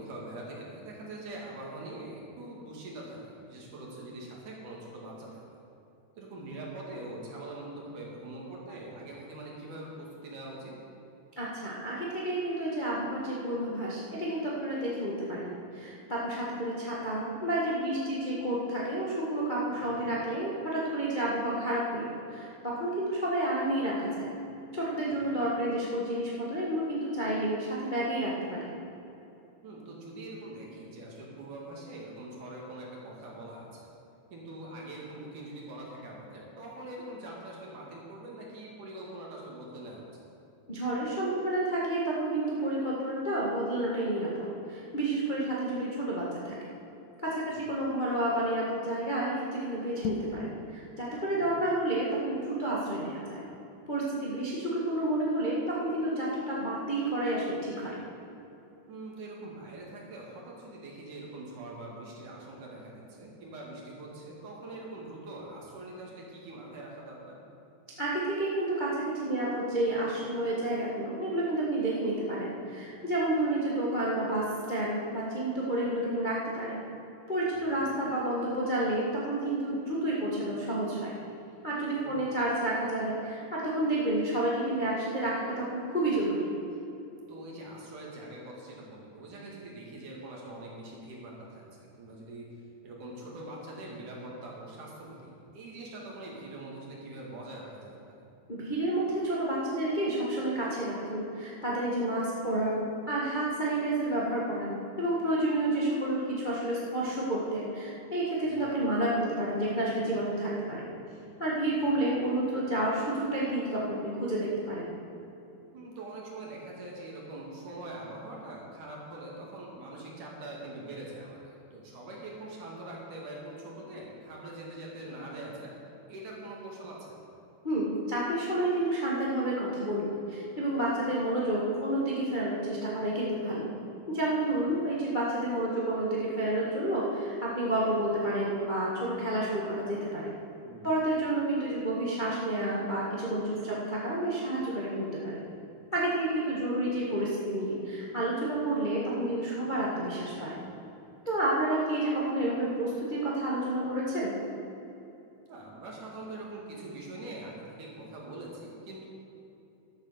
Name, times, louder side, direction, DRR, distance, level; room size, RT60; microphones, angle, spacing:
voice 1, 0.0-5.4 6.2-10.8 19.8-20.1 25.1-25.3 29.6-33.9 34.3-40.1 47.5-47.7 51.3-51.5 58.9-67.4 77.5-77.8 81.9-82.3 87.3-92.5 92.8-98.2 108.5-108.7 111.8-111.9 115.7-125.7 126.1-127.2 140.6-141.0 155.5-159.1, right 2 dB, 60° right, -3 dB, 3.5 m, -43 dB
voice 2, 11.4-24.3 24.7-28.8 40.7-46.5 47.2-53.4 53.9-58.0 68.0-76.8 77.3-81.1 81.6-86.5 98.5-110.9 111.4-114.9 127.6-133.7 134.1-140.3 140.8-145.4 145.9-150.6 151.2-154.3, right 1 dB, 50° left, -6 dB, 0.5 m, -30 dB
sound 1, 49.9-50.5, left 7 dB, 75° left, 2.3 m, -34 dB
12.0 x 8.4 x 6.8 m, 2.8 s
omnidirectional pair, 4.4 m